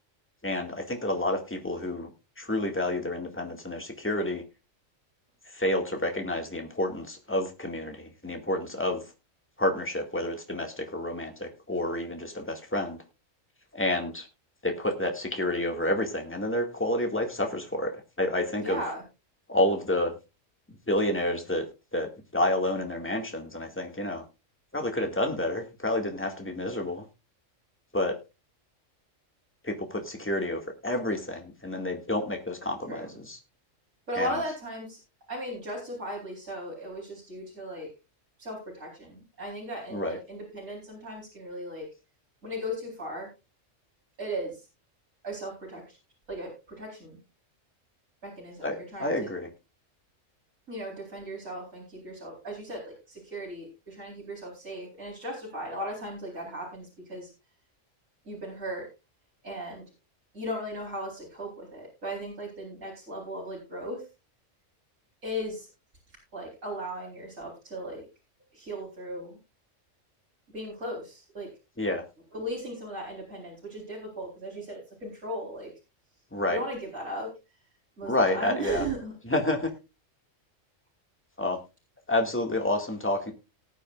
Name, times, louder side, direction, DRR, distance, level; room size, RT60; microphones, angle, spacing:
voice 1, 0.4-2.1 2.4-4.4 5.5-9.0 9.6-13.0 13.7-14.3 14.6-18.8 19.5-20.1 20.9-21.7 21.9-24.2 24.7-27.0 27.9-28.2 29.6-33.4 34.1-34.4 39.9-40.2 48.6-49.5 71.8-72.0 76.3-76.6 78.0-78.9 79.2-79.7 81.4-81.6 82.1-83.3, left 1 dB, 10° left, 3 dB, 2.1 m, -29 dB
voice 2, 18.6-19.0 32.9-33.1 34.1-35.0 35.3-37.9 38.4-41.9 42.4-43.3 44.2-44.5 45.2-46.0 46.3-47.2 48.2-49.3 50.7-57.3 58.3-58.9 59.4-59.8 60.3-64.0 65.2-65.7 66.3-68.0 68.5-69.4 70.5-71.5 72.3-75.7 76.5-77.3 78.0-79.1, right 1 dB, 85° right, -4 dB, 4.6 m, -37 dB
19.5 x 9.0 x 2.5 m, 0.27 s
omnidirectional pair, 1.3 m